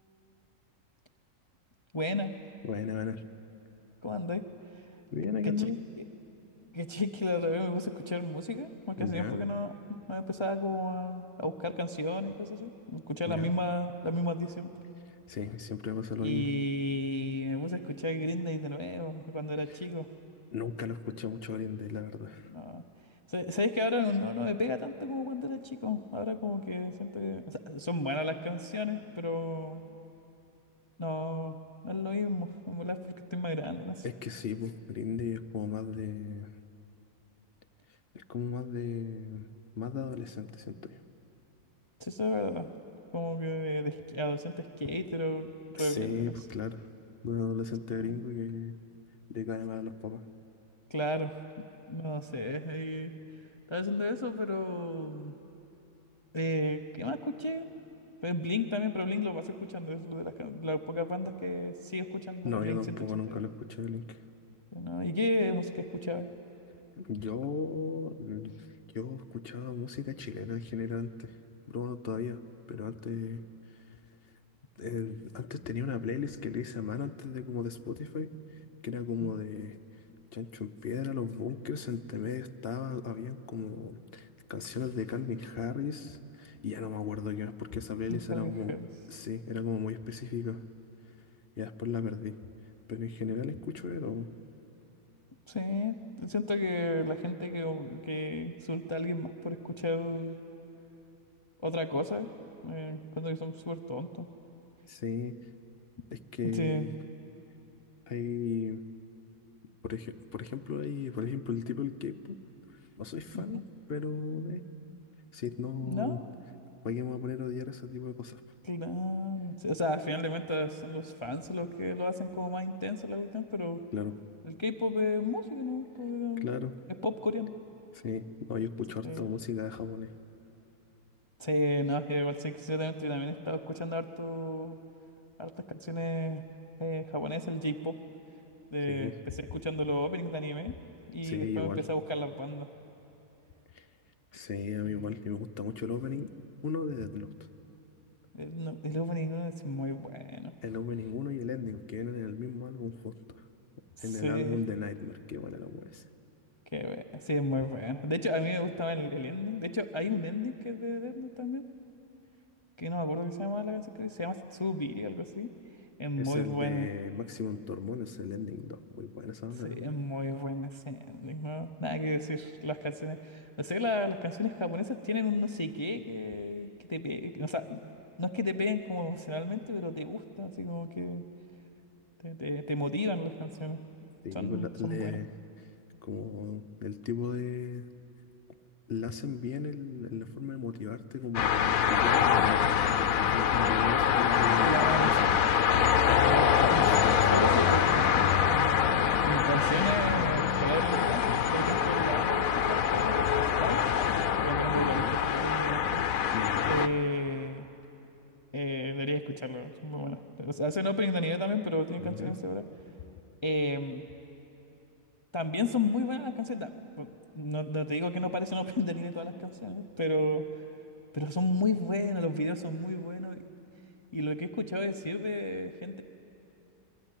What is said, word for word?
Buena. Buena, buena. ¿Cómo andáis? Bien, acá ¿Cachai? andamos. ¿Cachai que la otra vez me puse a escuchar música? Porque hace tiempo Ya, que no, no empezaba como a, a buscar canciones y cosas así. Escuchar las ya. mismas, las mismas de siempre. Sí, siempre pasa lo mismo. Y me puse a escuchar Green Day de nuevo, cuando era chico. Nunca lo escuché mucho Green Day, la verdad. No. Sa- ¿Sabes que ahora no, no, no me pega tanto como cuando era chico? Ahora como que siento que... O sea, son buenas las canciones, pero... No, no es lo mismo. Como las porque estoy más grande, no sé. Es que sí, pues, Green Day es como más de... Es como más de... Más de adolescente, siento yo. Sí, eso es verdad. Como que de, de adolescente skater o rebelde, Sí, no pues sé. claro. De un adolescente gringo que le cae mal a los papás. Claro, no sé. eh, Estaba haciendo eso, pero. Eh, ¿qué más escuché? Pues Blink también, pero Blink lo paso escuchando. Es de las, can- las pocas bandas que sigo escuchando. No, yo Blink tampoco nunca lo ciento ochenta y seis. escuché, Blink. No, ¿y qué música escuchaba? Yo, yo escuchaba música chilena en general antes, pero bueno, todavía, pero antes, eh, antes tenía una playlist que le hice a mano antes de como de Spotify, que era como de Chancho en Piedra, Los Bunkers, entre medio estaba, habían como canciones de Calvin Harris, y ya no me acuerdo qué más, porque esa playlist era Calvin como, Harris. sí, era como muy específica, y después la perdí, pero en general escucho de todo. Sí, siento que la gente que, que insulta a alguien más por escuchar otra cosa, eh, encuentro que son súper tontos. Sí, es que Sí, hay, por ej- por ejemplo, hay, por ejemplo, el tipo del K-pop. No soy fan, pero eh, si no, ¿no? ¿para qué me voy a poner a odiar ese tipo de cosas? Claro. Sí, o sea, al final de cuentas son los fans los que lo hacen como más intenso la cuestión, pero Claro, el K-pop es música, ¿no? Pues, claro, es pop coreano. sí. No, yo escucho harto Sí, música de japonés. sí, no, es que igual sí que sí, yo también, yo también he estado escuchando harto, hartas canciones eh, japonesas, el J-pop. De- Sí, Empecé escuchando los openings de anime sí, y después me igual. empecé a buscar las bandas. Sí, a mí igual. Y me gusta mucho el opening uno de Death Note. El, no- el opening ¿no? es muy bueno. El opening uno y el ending, que vienen en el mismo álbum juntos. En el álbum de Sí. Nightmare, que igual era bueno ese. Que ve- sí, es muy bueno. De hecho, a mí me gustaba el, el ending. De hecho, hay un ending que es de Death Note también. Que no me acuerdo qué se llama la canción, que se llama Tsubi, algo así. Es Es muy el bueno. de Maximum Tormón, es el ending dos. Muy buena esa banda, Sí, ¿no? es muy bueno ese ending, ¿no? Nada que decir. Las canciones. No sé, la- las canciones japonesas tienen un no sé qué que, que te pegue. O sea, no es que te peguen como emocionalmente, pero te gustan, así como que te, te, te motivan las canciones. Sí, pues la- Son, son buenas. le, como el tipo de... La hacen bien el- en la forma de motivarte, como de motivar a leer. Es lo, lo bueno así como de, de la Claro. música. Claro, sí, sí, eso como en canciones generar importancia. Por ejemplo, la típica de Sparks, que cuando uno lo dice, que es en inglés, Mm, eh, eh, debería escucharlo, es muy bueno. O sea, hace un opening de anime también, pero tiene ya. canciones seguras. Eh, También son muy buenas las canciones. No, no te digo que no parecen opening de anime todas las canciones, pero, pero son muy buenas, los videos son muy buenos. Y, y lo que he escuchado decir de gente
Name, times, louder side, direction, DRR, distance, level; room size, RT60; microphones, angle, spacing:
voice 1, 1.9-2.3 4.0-4.5 5.4-5.7 6.7-9.7 10.1-14.7 16.2-20.1 22.5-22.8 23.3-29.8 31.0-31.6 31.8-33.0 33.3-34.0 42.0-42.7 43.1-46.3 48.0-48.2 50.9-51.3 51.9-53.1 53.7-55.3 56.3-57.7 58.2-63.0 63.3-63.4 64.7-66.3 79.2-79.3 88.1-88.9 95.5-100.4 101.6-102.3 102.6-104.3 106.5-106.9 113.3-113.6 115.9-116.3 118.6-123.8 124.4-126.5 127.0-127.5 129.0-129.2 131.4-134.8 135.4-136.4 136.8-138.0 138.7-140.7 141.1-142.7 148.4-150.5 154.1-154.6 156.7-161.6 162.8-165.5 166.0-166.9 169.6-177.8 178.2-181.2 182.2-183.8 184.3-185.2 194.7-195.1 196.3-196.9 197.3-198.8 199.3-203.8 204.4-206.0 206.7-207.7 208.5-212.6 213.4-214.0 215.3-216.7 217.0-220.5 221.1-223.4 224.1-226.0, left 2 dB, 35° left, 8 dB, 0.5 m, -33 dB
voice 2, 2.6-3.2 5.1-5.8 9.0-9.4 13.3-13.5 15.3-16.5 19.7-19.8 20.5-22.5 34.0-36.5 38.1-39.5 39.8-41.0 45.8-46.9 47.2-48.8 49.3-50.2 62.4-64.2 67.0-68.7 68.9-71.4 71.7-72.4 72.7-73.4 73.7-73.8 74.8-79.8 80.3-88.7 89.1-90.6 91.6-92.4 92.9-94.3 104.9-105.4 106.1-106.9 108.1-108.8 109.8-112.4 112.7-114.6 115.3-116.2 116.8-118.4 123.9-124.1 126.4-126.7 127.9-130.1 138.9-139.2 141.2-141.9 143.7-143.9 144.3-146.3 146.6-147.3 150.6-153.5 154.0-156.0 166.2-169.9 184.2-185.3 185.6-185.7 186.0-187.9 188.9-192.9 193.1-195.4 196.8-197.5 204.7-205.2 206.3-206.9 212.0-212.4, left 6 dB, 50° left, 11 dB, 0.8 m, -36 dB
sound 1, 191.3-206.9, left 9 dB, 70° left, 1.2 m, -25 dB
26.5 x 23.0 x 9.1 m, 3.0 s
omnidirectional pair, 1.6 m